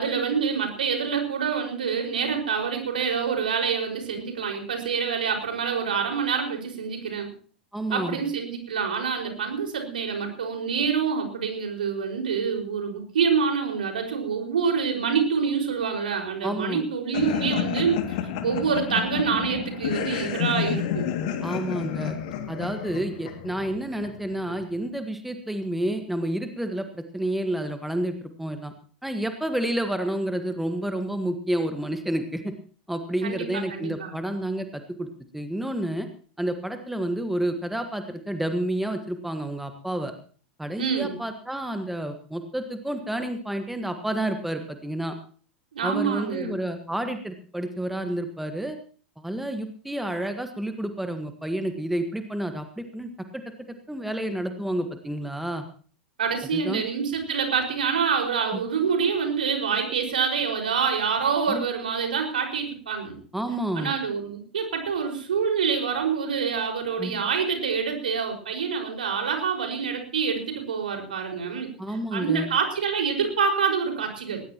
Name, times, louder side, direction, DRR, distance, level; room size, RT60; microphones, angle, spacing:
voice 1, 0.0-7.3 7.9-18.2 18.4-21.1 33.2-34.1 40.8-41.1 45.7-46.6 56.2-63.2 63.8-74.4, right 6 dB, 70° right, 2 dB, 5.4 m, -26 dB
voice 2, 7.7-8.2 16.4-16.8 21.4-22.1 22.5-28.7 29.0-32.5 32.9-36.1 36.4-40.1 40.6-45.1 45.8-48.8 49.2-53.4 53.9-55.6 56.5-56.8 58.5-58.6 61.5-61.6 63.3-63.9 67.0-67.1 71.8-72.5, right 1 dB, 5° right, 7 dB, 1.6 m, -30 dB
sound 1, 17.1-24.8, left 10 dB, 50° left, 2.3 m, -30 dB
19.5 x 19.0 x 3.0 m, 0.43 s
figure-of-eight pair, 90°, 5 cm